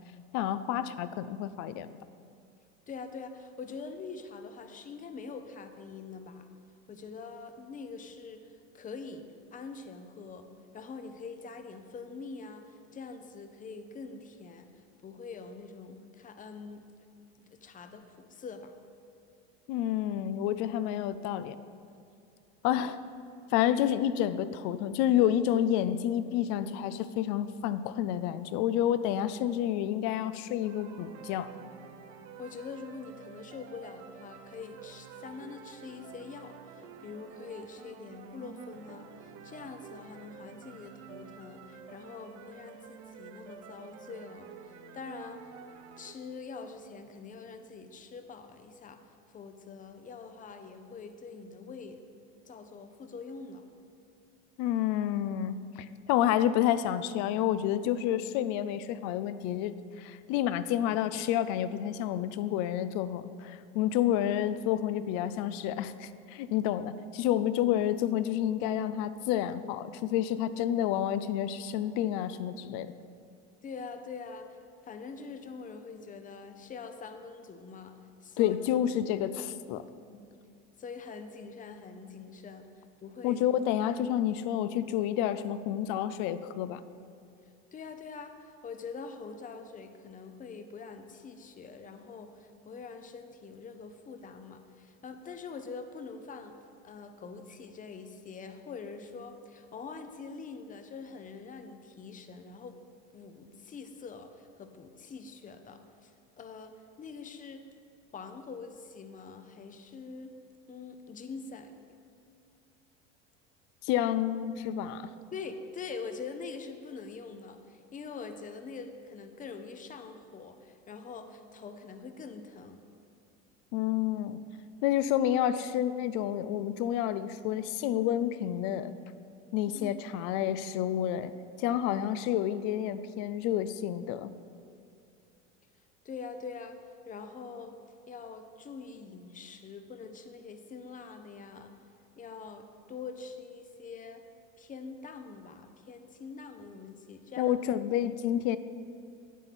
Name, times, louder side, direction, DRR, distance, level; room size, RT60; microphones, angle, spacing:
voice 1, 0.3-1.9 19.7-21.6 22.6-23.0 23.5-31.5 54.6-72.9 78.4-79.8 83.2-86.8 113.8-115.1 123.7-124.4 124.8-128.9 129.5-131.3 131.6-134.3 147.4-148.6, left 11 dB, 55° left, 13 dB, 0.5 m, -29 dB
voice 2, 2.9-6.5 6.9-10.5 10.7-16.8 17.4-18.7 32.4-45.5 46.0-49.0 49.3-52.0 52.5-53.6 73.6-74.6 74.8-78.6 80.1-80.4 80.8-82.7 83.0-83.4 87.7-96.6 96.8-102.8 103.1-107.7 108.1-110.4 110.7-111.8 115.3-122.9 129.7-129.9 136.0-137.7 138.1-141.7 142.2-144.3 144.6-147.6, left 4 dB, 25° left, 7 dB, 0.7 m, -44 dB
sound 1, 30.6-46.1, right 6 dB, 75° right, 0.9 m, -50 dB
8.7 x 8.2 x 4.2 m, 2.5 s
supercardioid pair, 100°, 34 cm